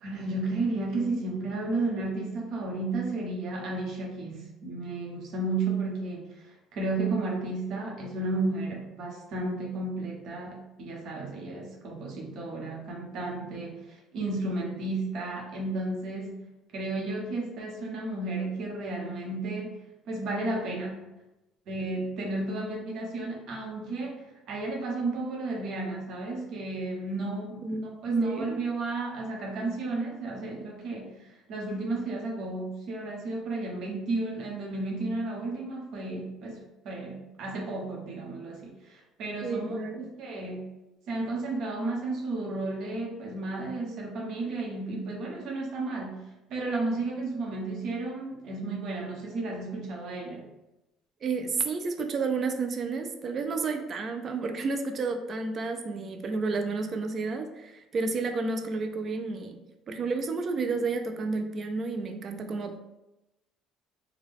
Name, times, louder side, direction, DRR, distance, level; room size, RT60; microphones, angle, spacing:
voice 1, 0.0-16.5 16.7-19.8 20.1-21.1 21.7-40.6 41.1-46.2 46.5-50.5, right 2 dB, 55° right, -1 dB, 0.9 m, -33 dB
voice 2, 27.6-28.6 39.4-40.1 51.2-59.6 59.9-62.8, right 4 dB, 35° right, 6 dB, 0.4 m, -31 dB
3.6 x 2.2 x 3.5 m, 0.97 s
cardioid pair, 150°, 0 cm